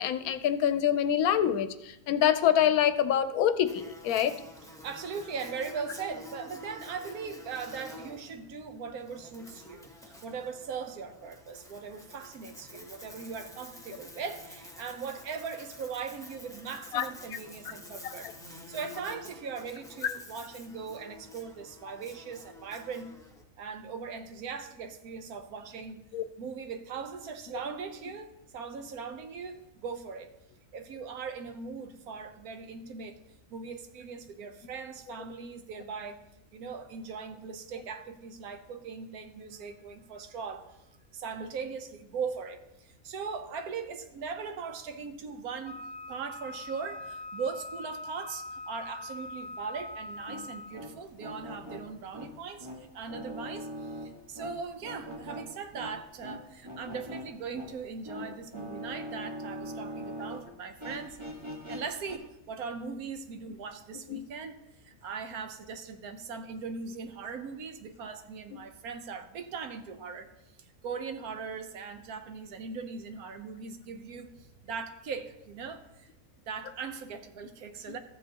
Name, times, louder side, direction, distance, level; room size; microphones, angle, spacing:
voice 1, 0.0-4.3 16.9-17.0 18.0-18.1 26.1-26.2 64.1-64.2, left 10 dB, 80° left, 1.1 m, -25 dB
Buzz, 3.6-23.4, left 2 dB, 5° left, 0.8 m, -49 dB
voice 2, 4.6-23.1 23.6-26.1 26.4-30.3 30.7-33.2 33.5-36.2 36.5-45.8 46.1-61.2 61.7-70.3 70.8-76.1 76.5-78.0, right 5 dB, 85° right, 1.3 m, -40 dB
Wind instrument woodwind instrument, 45.6-50.8, left 2 dB, 45° right, 1.5 m, -42 dB
sound 1, 50.1-60.4 60.7-62.2, equal, 20° right, 1.4 m, -42 dB
14.0 x 7.5 x 2.9 m
omnidirectional pair, 1.5 m